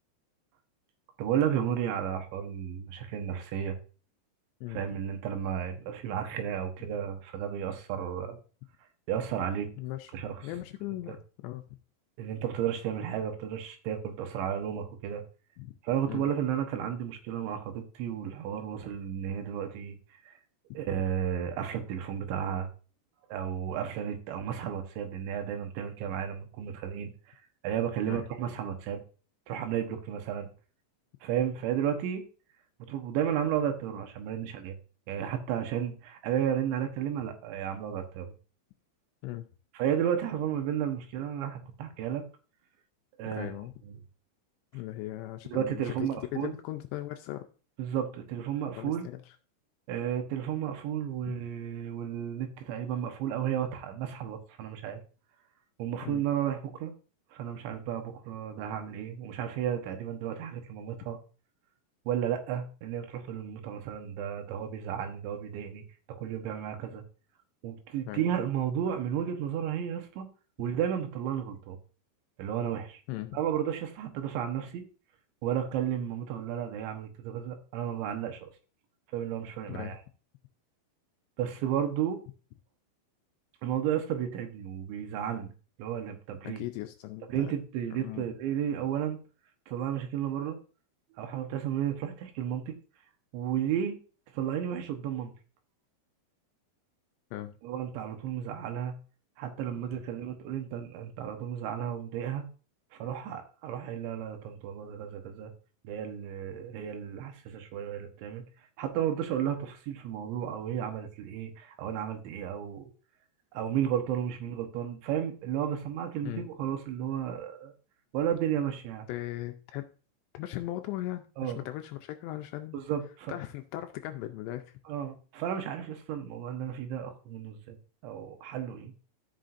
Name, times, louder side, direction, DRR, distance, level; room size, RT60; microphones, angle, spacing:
voice 1, 1.2-3.8 4.7-8.4 9.1-9.7 10.1-10.4 12.2-15.2 15.8-20.0 20.3-20.4 20.7-22.7 23.3-27.1 27.6-29.0 29.5-30.5 31.2-32.2 32.9-34.8 35.1-38.3 39.7-42.2 43.2-43.5 43.8-44.0 45.5-46.6 47.8-49.1 49.9-55.0 55.8-56.9 57.3-61.2 62.1-65.8 66.1-67.0 67.6-70.3 70.6-71.8 72.4-73.0 73.3-74.8 75.4-78.5 79.1-80.0 81.4-82.2 83.6-85.5 85.8-86.6 87.3-89.2 89.7-90.6 91.2-92.8 93.3-94.0 94.3-95.3 97.6-98.9 99.4-102.4 102.9-105.5 105.8-108.4 108.8-112.9 113.5-117.7 118.1-119.1 121.4-121.6 122.7-123.4 124.9-127.8 128.0-128.9, right 9 dB, 75° right, 5 dB, 3.2 m, -33 dB
voice 2, 9.8-10.1 10.4-11.2 11.4-11.7 15.6-15.7 16.1-16.2 28.0-28.3 39.2-39.5 43.3-43.7 44.7-47.5 48.8-49.2 51.2-51.4 56.0-56.2 68.1-68.2 73.1-73.4 79.7-80.0 86.4-87.5 87.9-88.4 97.3-97.5 99.9-100.0 116.2-116.5 119.1-119.8 120.3-122.8 123.3-124.7, left 15 dB, 85° left, 7 dB, 2.5 m, -38 dB
13.5 x 5.7 x 2.5 m, 0.37 s
omnidirectional pair, 5.5 m